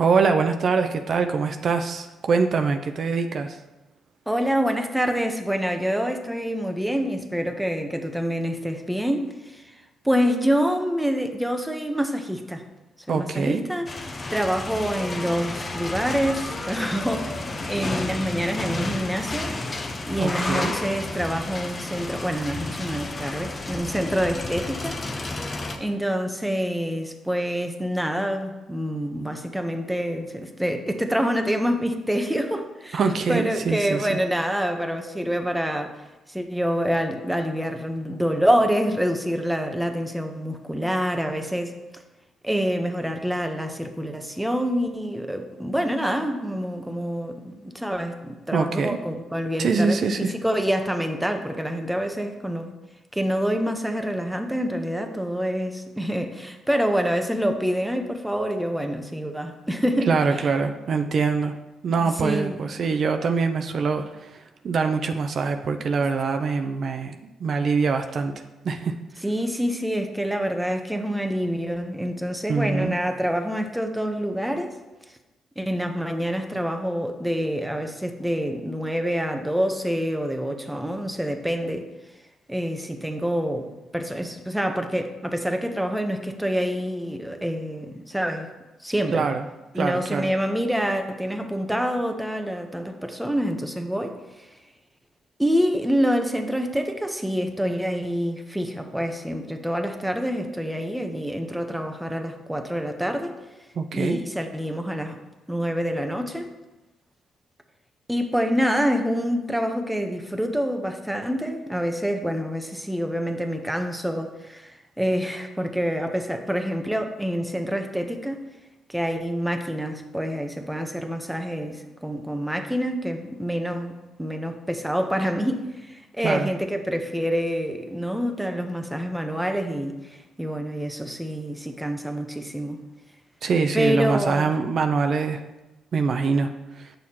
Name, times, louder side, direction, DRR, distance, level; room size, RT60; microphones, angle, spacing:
voice 1, 0.0-3.6 13.1-13.6 20.2-20.8 32.9-34.2 48.5-49.0 49.6-50.3 60.1-61.5 61.8-68.3 68.6-68.9 72.5-72.9 89.1-89.4 89.8-90.3 103.8-104.2 126.2-126.5 133.4-135.4 135.9-136.5 136.8-136.9, right 5 dB, 55° right, 6 dB, 0.5 m, -24 dB
voice 2, 4.3-9.7 10.0-12.6 13.1-19.5 20.1-25.0 25.3-25.5 25.8-33.0 33.3-36.0 36.3-42.0 42.4-52.7 53.1-60.5 61.9-62.6 69.2-74.8 75.6-81.9 82.5-88.5 88.8-89.3 89.7-94.5 95.4-103.4 103.9-105.2 105.5-106.5 108.1-118.4 118.9-132.8 133.7-134.6, equal, 5° right, 5 dB, 0.8 m, -26 dB
sound 1, 13.9-25.8, left 2 dB, 30° left, 0.8 m, -31 dB
8.9 x 6.4 x 2.9 m, 1.0 s
cardioid pair, 90°, 0 cm